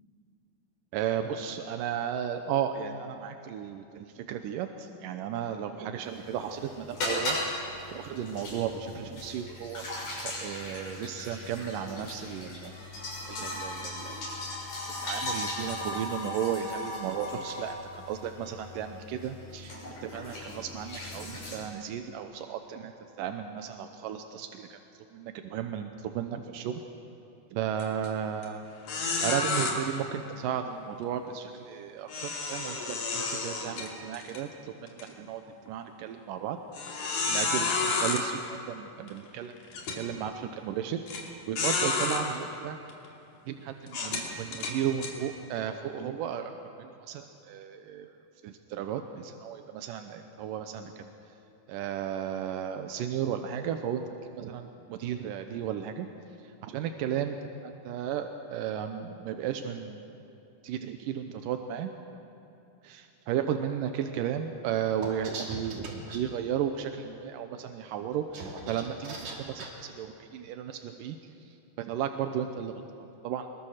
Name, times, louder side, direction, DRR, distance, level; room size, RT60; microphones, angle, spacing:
voice 1, 0.9-7.4 7.9-9.9 10.4-14.1 15.0-19.8 20.0-24.8 25.1-26.8 27.5-28.6 29.2-36.6 37.3-39.6 39.9-42.8 43.5-46.5 46.8-48.1 48.4-51.1 51.7-56.1 56.6-57.4 57.6-60.1 60.6-61.9 62.8-71.2 71.5-73.5, right 9 dB, 85° right, 7 dB, 2.5 m, -34 dB
sound 1, 6.0-21.6, left 1 dB, 90° left, 8.0 m, -37 dB
sound 2, 27.8-28.1 28.4-28.5 28.9-29.7 32.1-34.4 34.9-35.0 35.7-35.8 36.7-38.2 39.1-39.2 39.7-40.0 41.1-41.2 41.6-42.2 42.9-43.1 43.9-45.1, left 4 dB, 70° left, 4.1 m, -30 dB
sound 3, 65.0-66.2 68.1-69.7, right 2 dB, 60° right, 3.8 m, -39 dB
26.0 x 21.5 x 6.5 m, 2.8 s
omnidirectional pair, 3.7 m